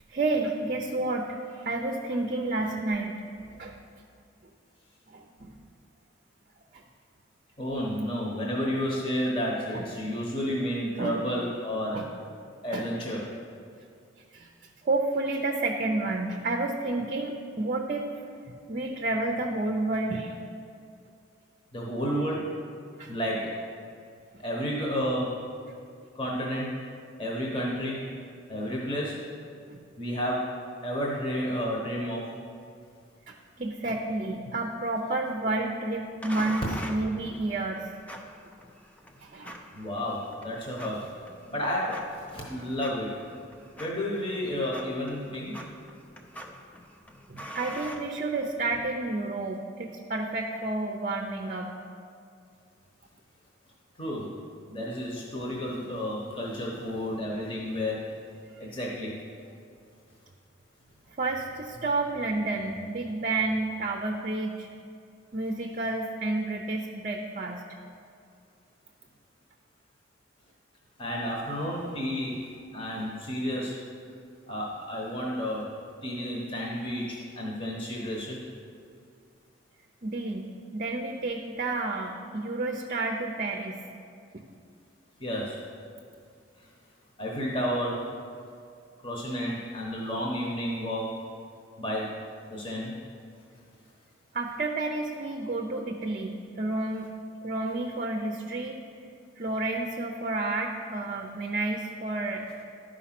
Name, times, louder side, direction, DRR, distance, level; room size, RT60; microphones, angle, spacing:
voice 1, 0.1-3.7 5.1-5.6 6.7-6.8 9.7-9.8 11.0-11.2 11.9-12.1 12.7-12.8 14.3-14.5 14.8-18.1 18.5-20.4 23.0-23.2 29.7-29.8 33.3-37.8 39.2-39.5 47.3-51.7 58.5-58.6 61.1-64.7 65.3-67.6 80.0-83.8 84.3-84.4 94.3-97.1 97.4-98.8 99.4-102.4, right 2 dB, 40° right, 2 dB, 0.5 m, -30 dB
voice 2, 7.6-12.0 12.6-13.2 21.7-22.5 23.1-23.5 24.4-25.4 26.1-26.7 27.2-28.1 28.5-29.2 30.0-30.5 30.8-32.3 39.7-41.1 41.5-43.1 43.8-45.5 54.0-54.3 54.7-58.0 58.6-59.1 71.0-73.7 74.5-75.7 76.0-78.4 85.2-85.6 86.6-86.7 87.2-88.0 89.0-91.1 91.8-92.1 92.5-92.9, equal, 25° left, -3 dB, 1.0 m, -31 dB
sound 1, 36.2-48.7, equal, 5° left, 0.5 m, -45 dB
11.5 x 5.0 x 5.9 m, 2.4 s
head